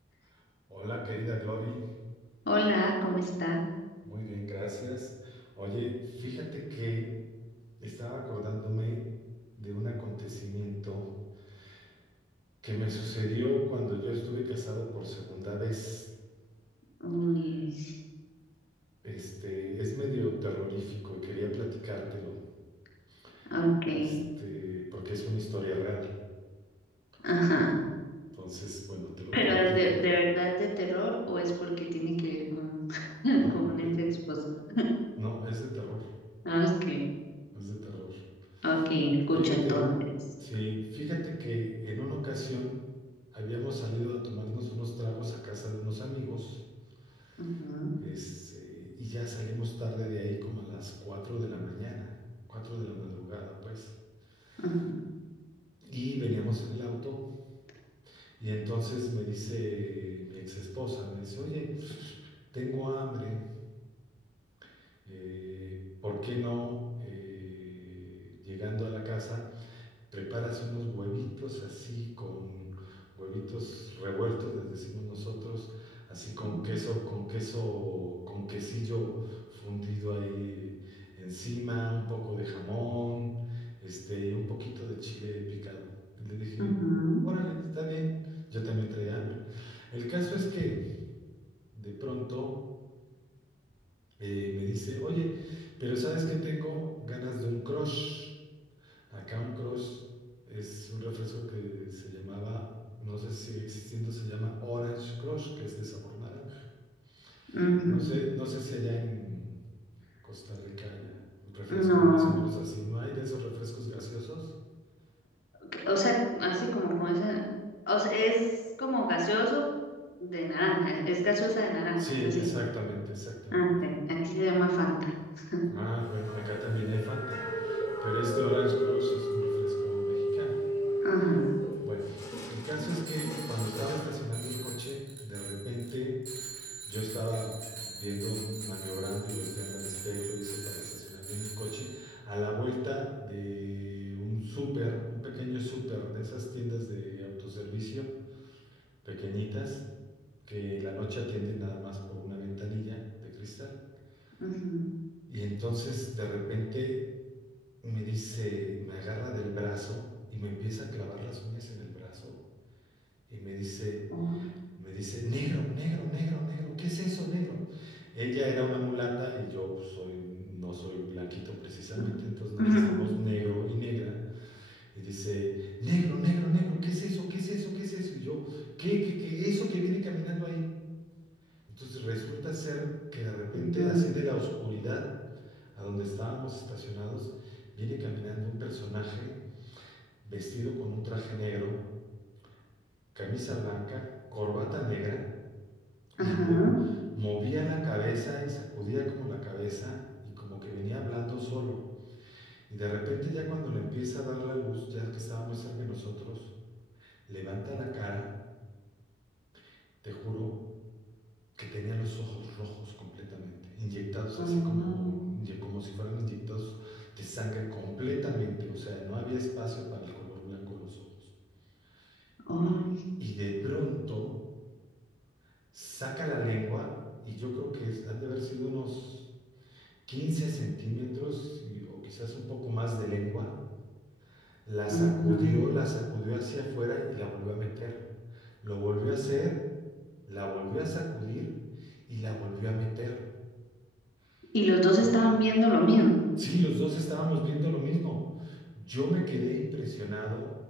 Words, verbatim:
Hola, querida Glory. Hola, ¿cómo está? Muy bien, gracias. Oye, fíjate que estaba acordándome de un acontecimiento que me sucedió cuando yo estuve casado por segunda vez. Uy, sí. Este, es medio terrorífico y quería platicártelo, Ok, este, porque es una historia real. ajá. Entonces, bueno, te lo Pero de, platico. de verdad de terror o es porque tiene que ver con, con No, un ex esposo? no, es de terror, Ok, es de terror. ok, escucho Fíjate, entonces. sí, fíjate que en una ocasión habíamos salido a tomarnos unos tragos a casa de unos amigos, Ujú. este, y ya salimos tarde de ahí como a las cuatro de la mañana, cuatro de la madrugada, pues. Ujú. Y veníamos en el auto y entonces me dice mi ex esposa, me dice, oye, tengo hambre, eh, ¿por qué no, eh, llegando a la casa, preparas unos huevitos así con huevitos revueltos, les decimos nosotros, así con queso, con queso, con quesillo fundido ahí encima, un poco de jamón, este, un poquito de chile picado? Y le dije, Ujú. órale, está bien, yo también traía hambre. El caso es que de pronto eh, me dice, oye, pero sabes que tengo ganas de un crush. Acá un crush es un refresco que se llamaba, no sé si sigue existiendo, se llama Orange Crush, que es de sabor naranja. No Ujú. sé, no sé si allá en Costa Rica hay un refresco más o No, menos así. ¿No hay de esos refrescos gaseosos? o sea, así como con esa, o sea, es como gaseoso de naranja, es gaseosa de naranja, Sí, así. exactamente, Ah, exactamente. ok, aquí se llama Fanta. Ah, bueno, acá también hay Fanta, pero este Orange Crush es un refresco mexicano. Ajá. Bueno, el caso es que cuando estaba estacionando el coche, de repente yo estaba viendo, maniobrando y volteando al espejo y eso para estacionar bien el coche, a la vuelta de un súper, un pequeño súper, de esas tiendas de autoservicio pequeñitas que la noche atienden nada más por una ventanilla de cristal. Ujú. Y entonces de repente me dice, me agarra del brazo y me empieza a clavar las uñas en el brazo y me dice, Oh, me dice, negro, negro, negro, negro, ¿qué es eso, negro? Ella era una mulata y yo pues, soy, no soy blanquito precisamente, entonces nos decimos ujú. negro y negra. Y dice, negro, negro, negro, ¿qué es eso? ¿Qué es eso? ¿Qué es eso? Y yo, ¿qué, qué, qué? Eso que viene caminando ahí. Entonces resulta ser que de repente, así de la oscuridad, a donde estábamos estacionados, viene caminando un personaje vestido con un traje negro, camisa blanca, corbata negra, y mo- Ajá. movía la cabeza y sacudía como la cabeza y como que venía hablando solo. Y de repente ya cuando le empieza a dar la luz, ya que estaba muy cerca de nosotros, levanta la cara, te juro que tenía los ojos rojos completamente, inyectados así como, Oh, como si fueran inyectados de sangre completamente, o sea, no había espacio para el color blanco de los ojos. oh, Y de pronto saca la lengua y yo creo que es, han de haber sido unos quince centímetros o quizás un poco más de lengua, la sacudió, ujú. la sacudió hacia afuera y la volvió a meter. Lo volvió a hacer, la volvió a sacudir y la volvió a meter. Y los dos estaban viendo lo mismo. Sí, los dos estábamos viendo lo mismo. Yo me quedé impresionado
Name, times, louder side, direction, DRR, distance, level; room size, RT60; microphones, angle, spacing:
voice 1, 0.7-1.9 4.0-7.2 7.8-9.1 9.5-11.1 11.4-12.0 12.6-16.1 17.5-17.6 19.0-22.4 23.1-23.5 23.9-26.1 28.4-29.8 33.4-33.9 35.2-36.1 37.5-38.2 38.5-38.8 39.3-39.9 40.4-42.8 43.3-46.6 47.0-47.6 48.0-52.1 52.5-53.9 54.3-54.7 55.8-57.3 58.1-63.5 64.6-65.8 66.0-85.9 86.2-86.7 87.2-91.0 91.7-92.6 94.2-98.3 98.8-100.0 100.5-102.7 103.0-106.6 107.1-107.6 107.9-109.6 110.2-114.5 122.0-123.6 125.7-130.6 131.8-136.2 136.4-148.6 149.0-149.8 150.5-153.8 154.2-154.4 155.3-157.0 157.8-162.3 163.3-164.5 164.8-180.7 181.8-185.1 185.4-191.9 193.1-195.3 196.2-196.7 197.1-206.5 207.0-208.4 209.6-209.8 210.0-210.6 211.6-221.3 221.8-222.3 223.2-224.4 225.7-226.9 227.2-229.2 229.6-233.6 234.2-238.0 238.3-239.6 240.3-243.2 244.3-244.5 245.0-245.1 246.4-250.5, equal, 25° right, -1 dB, 4.6 m, -36 dB
voice 2, 2.5-3.6 17.0-18.0 23.5-24.1 27.2-27.8 29.3-34.9 36.4-37.0 38.6-39.9 47.4-47.9 54.6-54.9 76.4-76.6 86.6-87.2 107.5-108.1 111.7-112.4 115.7-117.4 117.9-118.5 118.8-119.7 120.2-122.5 123.5-125.1 125.4-125.6 131.0-131.5 154.4-154.9 164.1-164.5 171.9-172.1 172.6-173.0 183.5-184.0 196.2-196.7 214.4-215.1 222.5-222.9 234.9-235.5 244.5-246.2, equal, 60° left, -2 dB, 3.5 m, -27 dB
sound 1, 126.0-134.3, equal, 15° left, 2.3 m, -33 dB
Bicycle bell, 133.0-134.0 134.3-135.9 136.2-142.1, right 6 dB, 85° right, 5.0 m, -43 dB
15.0 x 12.5 x 6.0 m, 1.3 s
head